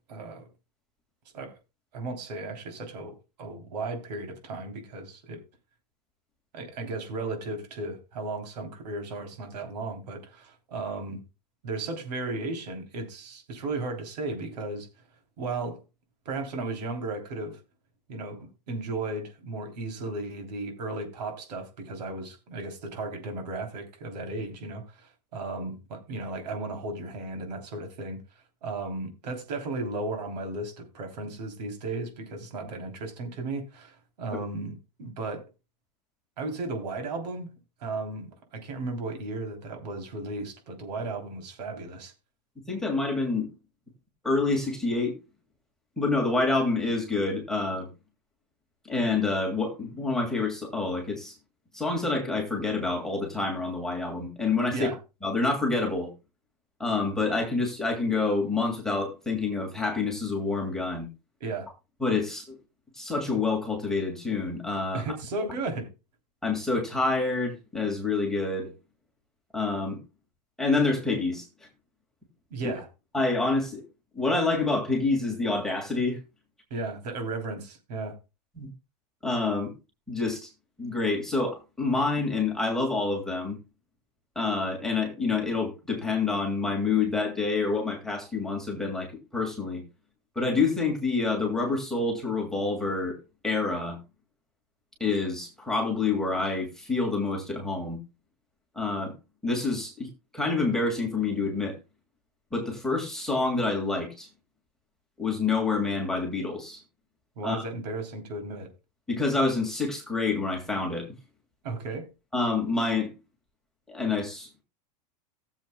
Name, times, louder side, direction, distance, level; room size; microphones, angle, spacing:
voice 1, 0.1-0.5 1.3-1.6 1.9-5.4 6.5-11.2 11.6-14.9 15.4-15.8 16.2-17.6 18.1-28.2 28.6-35.5 36.4-37.5 37.8-42.1 54.7-54.9 61.4-61.7 64.9-65.9 72.5-72.9 76.7-78.2 107.4-108.7 111.6-112.1, right 3 dB, 75° right, 3.2 m, -35 dB
voice 2, 42.7-43.5 44.2-45.2 46.0-47.9 48.8-51.3 51.7-54.9 55.2-56.1 56.8-61.1 62.0-62.6 62.9-65.0 66.4-68.7 69.5-70.0 70.6-71.5 73.1-73.8 74.2-76.2 78.6-78.7 79.2-79.7 80.1-80.5 80.8-83.6 84.4-89.8 90.4-93.2 93.4-94.0 95.0-98.0 98.8-99.1 99.4-100.1 100.3-101.8 102.5-104.3 105.2-106.8 107.4-107.6 109.1-111.1 112.3-113.1 113.9-114.6, left 3 dB, ahead, 2.0 m, -27 dB
18.0 x 7.3 x 2.2 m
supercardioid pair, 170°, 21 cm